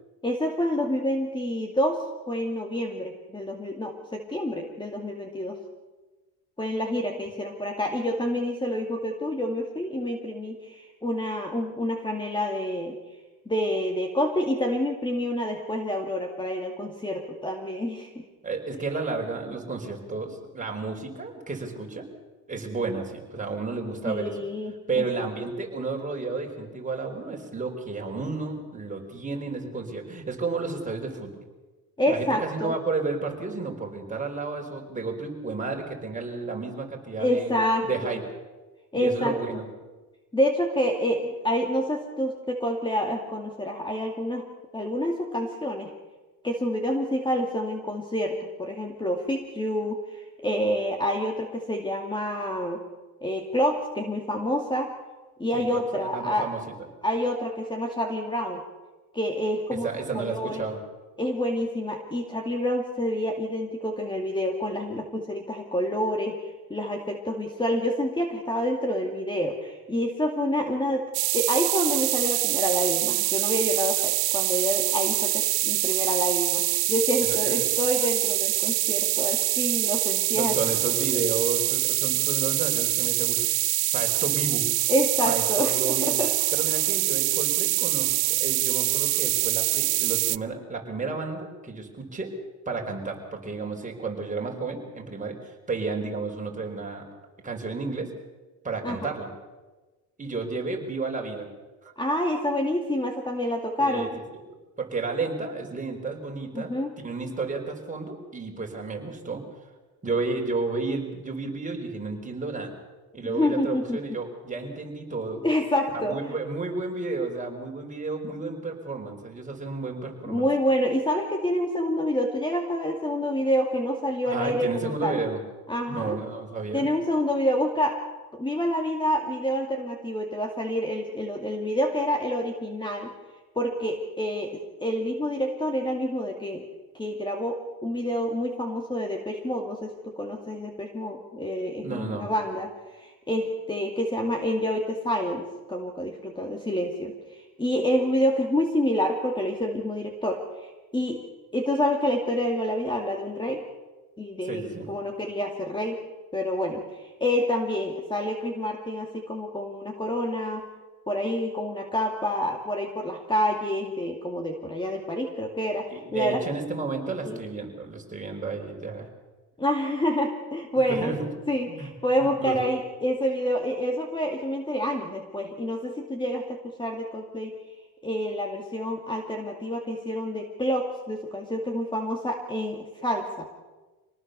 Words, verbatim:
Ese fue en dos mil veintidós, fue en noviembre del dos mil, no, septiembre del dos mil veintidós. Fue en la gira que hicieron por acá. Y yo también hice lo mismo que tú. Yo me fui y me imprimí una, un- una franela de, de, de Coldplay y también me imprimí una después de Aurora para ir al concierto también. Eh, Es que a la larga, los conciertos, la música que se escucha es buena, sí. O sea, a uno le gusta ver eso. Sí, Pero el ambiente, exacto. uno rodeado de gente igual a uno, es lo que a uno lo tiene en ese concierto. Es como los estadios de fútbol. La gente casi no va Exacto. por el ver el partido, sino por gritar al lado de, eso, de otro hijo de madre que tenga la misma cantidad de, de hype. Exacto. Y eso es lo Exacto. bueno. De hecho que eh, hay, no sé si tú de Coldplay ah, conocerás, hay algunas, algunas de sus canciones que sus videos musicales son en conciertos. Por ejemplo, Fix You, eh, hay otra que se llama eh, Clocks, que es muy famosa, y Sí, hay Clocks, otra, es la más ah, famosita. hay otra que se llama Charlie Brown, que es como Esa, esa no la he colores, escuchado. es buenísima. Y Charlie Brown se veía idéntico que en el video, con las, las pulseritas de colores, los efectos visuales. Yo sentía que estaba dentro del video. Y eso fue una, una eh, ahí fue donde me salió la primera lágrima. Yo no había llorado hasta cuando ella, ahí fue que mi primera lágrima. Yo decía, Pero es estoy, que estoy dentro del concierto, así, lo sentía son, son esos así. videos, son, son los años que me dicen, uff, para esto vivo, para Exacto. esto yo vivo. Pero mira que yo de Coldplay conozco, eh, yo me acuerdo que fue la, pri- los primera, la primera banda que yo escuché para cantar, porque digamos, eh, cuando yo era más joven, en primaria, pedían, digamos, uno traer una canción en inglés para Ajá. cantarla. Y yo llevé Viva la Vida. Ay, esa buenísima, esa también la tocaron. Sí, sí, sí. Porque era lenta, es lenta, es bonita, Ujú. tiene una historia de trasfondo y pues a mí me gustó. Yo vi, yo vi, el, yo vi el video y dije, no entiendo nada. Y luego vi la traducción y yo ya entendí todo. O sea, Exacto. muy buen, muy buen video, o sea, muy buen video, muy buen performance. Ellos hacen un buen Muy performance. bueno. ¿Y sabes que tiene un segundo video? ¿Tú llegaste a ver el segundo video que no salió al Ay, aire ¿tiene como segundo tal? video? No, no, Ajá. no sabía. Tiene un segundo video. Busca Viva la Vida video alternativo y te va a salir el, el, el video que era el original, porque eh, el mismo director era el mismo de que, que grabó un video muy famoso de Depeche Mode. No sé si tú conoces Depeche Mode, eh, No, es no, una no. banda este, que se llama Enjoy the Silence, como que disfrutar del silencio. Y es un video que es muy similar porque lo hizo el mismo director. Y, y tú sabes que la historia de Viva la Vida habla de un rey y Sí, sí, de cómo sí. no quería ser rey, pero bueno. Eh, también sale Chris Martin así como con una corona, por ahí con una capa, por ahí por las calles, de, como de por allá de París creo que era. Y La de hecho, en verdad, este momento la estoy sí. viendo, lo estoy viendo ahí ya. Bueno, sí, puedes buscar Los, ahí ese video. E- Eso fue, yo me enteré años después. Y no sé si tú llegaste a escuchar de Coldplay eh, la versión alternativa que hicieron de Clocks, de su canción que es muy famosa en salsa.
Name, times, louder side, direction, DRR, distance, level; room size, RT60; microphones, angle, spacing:
voice 1, 0.2-5.6 6.6-13.0 13.5-18.2 24.1-25.1 32.0-32.7 37.2-38.2 38.9-39.3 40.3-44.5 44.7-45.9 46.4-52.8 53.2-54.9 55.4-56.5 57.0-58.6 59.1-60.6 61.2-66.4 66.7-71.1 71.3-80.6 81.1-81.2 84.9-86.3 86.8-86.9 98.8-99.1 102.0-104.2 106.5-106.9 113.2-114.0 115.3-116.3 120.2-125.2 125.7-126.2 126.7-128.0 128.3-133.1 133.6-136.6 136.9-142.7 143.0-151.2 151.5-153.6 154.2-156.0 156.3-160.6 161.1-166.4 167.2-167.4 169.6-171.1 171.5-177.5 178.0-183.5, equal, 15° left, 3 dB, 2.5 m, -28 dB
voice 2, 18.4-22.1 22.5-24.4 24.9-31.3 32.1-37.5 37.8-38.2 38.9-39.7 55.5-56.6 59.7-60.8 77.2-77.6 80.3-83.6 83.9-84.7 85.2-86.2 86.5-92.3 92.7-97.0 97.4-98.1 98.6-99.3 100.2-101.5 101.8-101.9 103.8-104.1 104.8-106.7 107.0-109.4 110.0-112.8 113.1-115.4 116.0-120.5 124.3-125.4 125.9-126.9 141.8-142.3 154.4-154.9 165.9-169.1 170.9-171.3 171.7-171.9 172.2-172.6, right 3 dB, 20° right, 2 dB, 4.9 m, -32 dB
sound 1, 71.1-90.4, right 22 dB, 75° right, 0.6 m, -25 dB
25.5 x 18.5 x 6.9 m, 1.2 s
cardioid pair, 105°, 36 cm